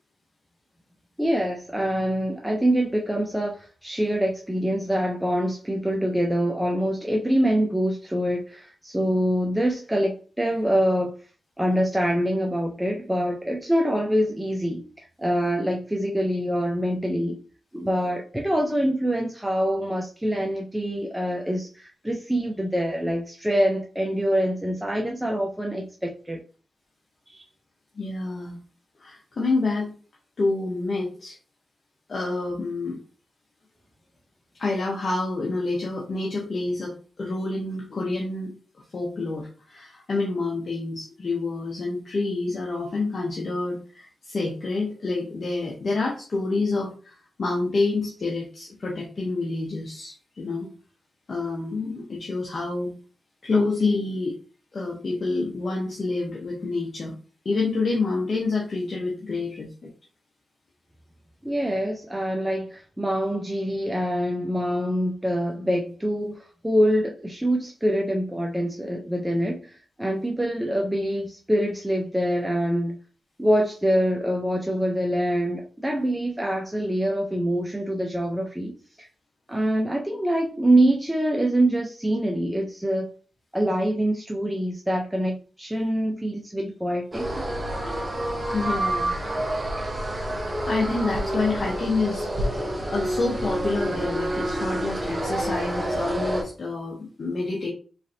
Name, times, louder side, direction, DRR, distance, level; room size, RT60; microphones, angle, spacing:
voice 1, 1.2-11.1 11.6-14.8 15.2-17.4 17.7-25.8 26.3-26.4 27.3-27.4 61.4-73.0 73.4-79.1 79.5-83.1 83.5-87.3, equal, 10° right, 0 dB, 0.7 m, -25 dB
voice 2, 28.0-28.6 29.0-29.9 30.4-31.4 32.1-33.0 34.6-38.5 38.9-50.7 51.3-52.9 53.4-54.3 54.7-57.1 57.4-59.9 88.5-89.2 90.4-97.7, left 3 dB, 55° left, -3 dB, 1.0 m, -28 dB
sound 1, 87.1-96.4, right 1 dB, 35° right, 1.2 m, -28 dB
3.8 x 3.3 x 2.8 m, 0.37 s
cardioid pair, 65°, 0 cm